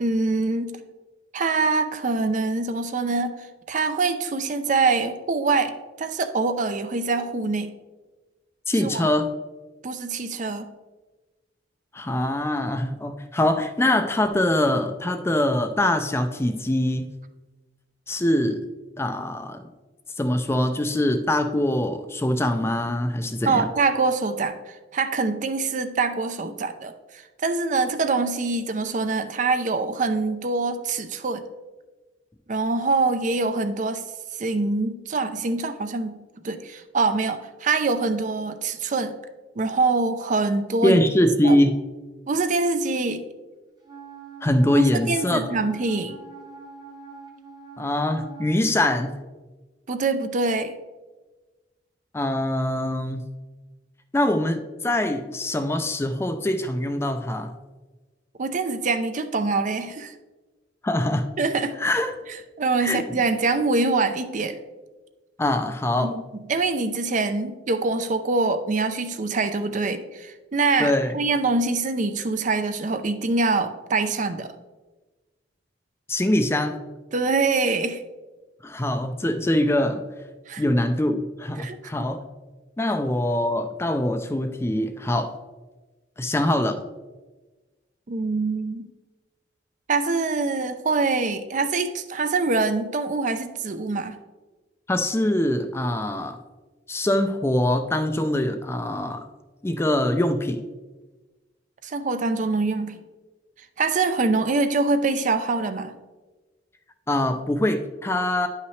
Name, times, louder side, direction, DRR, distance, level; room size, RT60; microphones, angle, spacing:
voice 1, 0.0-0.7 1.3-3.3 3.7-5.7 6.0-7.7 8.8-9.1 9.8-10.7 23.5-31.5 32.5-34.0 34.4-36.2 36.4-39.2 39.6-41.0 41.4-41.6 42.3-43.2 44.7-46.2 49.9-50.8 58.4-60.1 61.4-61.7 62.6-64.6 66.0-66.2 66.5-74.5 77.1-78.0 80.5-80.6 81.6-81.8 88.1-88.9 89.9-94.2 101.8-103.0 103.8-105.9, right 3 dB, 40° right, 9 dB, 0.5 m, -24 dB
voice 2, 8.7-9.3 11.9-17.1 18.1-18.6 19.0-19.6 20.2-23.6 40.8-41.8 44.4-45.4 47.8-49.1 52.1-53.3 54.1-57.5 60.8-61.3 61.8-62.1 62.8-63.2 65.4-66.2 70.8-71.2 76.1-76.8 78.6-80.0 80.6-82.2 82.8-85.4 86.2-86.8 94.9-96.4 96.9-99.2 99.6-100.6 107.1-108.5, left 1 dB, 15° left, 7 dB, 0.4 m, -23 dB
Wind instrument woodwind instrument, 43.8-48.6, right 5 dB, 20° right, 0.9 m, -43 dB
9.8 x 5.7 x 3.2 m, 1.2 s
head